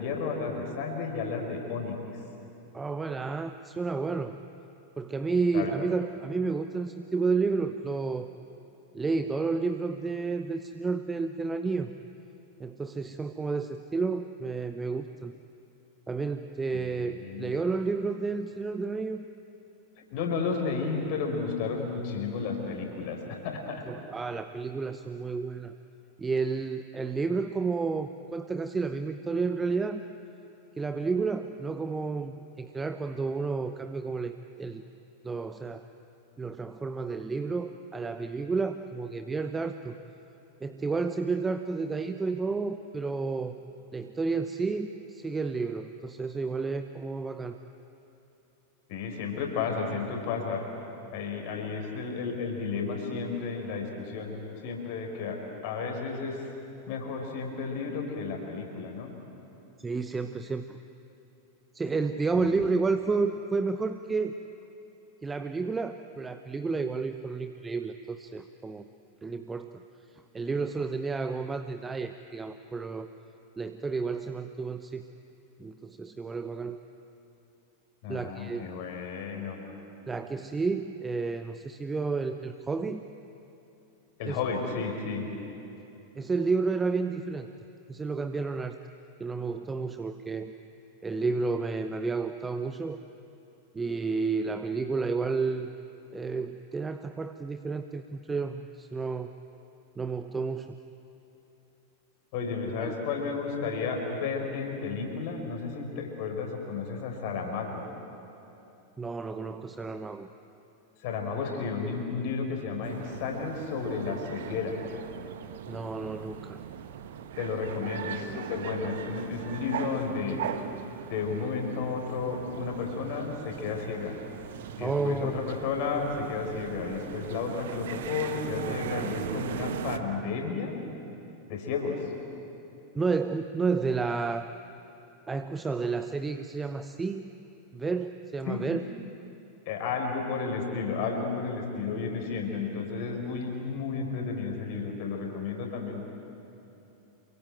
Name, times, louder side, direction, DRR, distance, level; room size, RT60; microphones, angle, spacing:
voice 1, 0.0-2.0 5.5-5.7 16.7-17.5 20.1-23.8 48.9-50.6 51.1-54.4 54.6-56.4 56.9-59.1 62.3-62.5 78.0-79.6 84.2-85.3 102.3-107.8 111.0-114.8 117.4-120.4 121.1-124.2 124.8-130.7 131.5-132.0 138.5-138.7 139.7-146.0, left 5 dB, 50° left, 2 dB, 4.3 m, -32 dB
voice 2, 2.7-4.4 5.0-8.3 8.9-11.9 12.6-15.4 16.1-19.3 23.9-25.7 26.2-30.0 30.8-34.8 35.2-35.9 36.4-40.0 40.6-43.6 43.9-47.6 59.8-60.8 61.7-64.3 65.2-68.9 69.2-69.7 70.1-73.1 73.6-75.0 75.6-76.8 78.1-78.7 80.1-83.0 84.2-84.4 86.1-87.5 87.9-88.8 89.2-90.5 91.0-93.0 93.7-95.7 96.1-99.3 100.0-100.7 102.8-103.0 109.0-110.3 115.7-116.6 124.8-125.3 132.9-134.5 135.3-137.3 137.7-138.9, right 4 dB, 15° right, 9 dB, 0.8 m, -31 dB
sound 1, 112.8-130.0, right 9 dB, 60° right, 1.2 m, -39 dB
27.5 x 23.5 x 9.1 m, 3.0 s
figure-of-eight pair, 90°, 0 cm